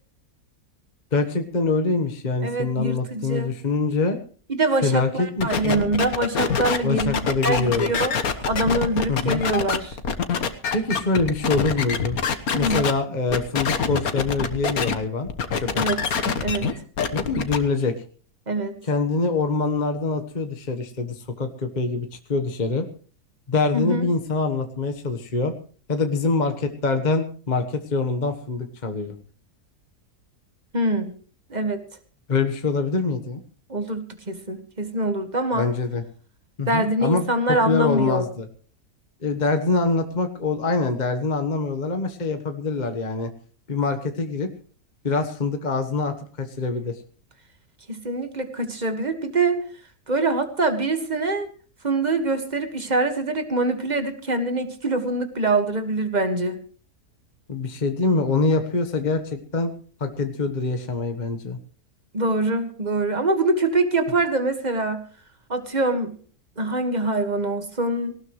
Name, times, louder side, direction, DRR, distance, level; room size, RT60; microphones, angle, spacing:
voice 1, 1.1-4.2 4.8-5.9 6.8-7.9 9.1-9.4 10.7-12.2 12.5-15.3 15.6-15.9 17.1-17.9 18.8-22.9 23.5-25.5 25.9-29.1 32.3-33.4 35.5-36.0 36.6-38.5 39.2-43.3 43.7-44.5 45.0-47.0 57.5-59.7 60.0-61.6, left 3 dB, 30° left, 6 dB, 1.4 m, -24 dB
voice 2, 2.4-3.5 4.5-10.0 12.6-12.8 15.7-16.0 16.4-16.7 18.5-18.8 23.7-24.1 30.7-31.1 31.5-31.8 33.7-35.7 36.7-38.2 47.9-49.6 50.1-51.5 51.8-56.6 62.1-65.0 65.5-66.1 66.6-68.1, right 2 dB, 30° right, 8 dB, 1.9 m, -24 dB
sound 1, 5.4-12.9 13.3-14.9 15.3-17.6, left 5 dB, 70° left, 1.8 m, -25 dB
19.0 x 17.5 x 3.2 m, 0.41 s
omnidirectional pair, 1.6 m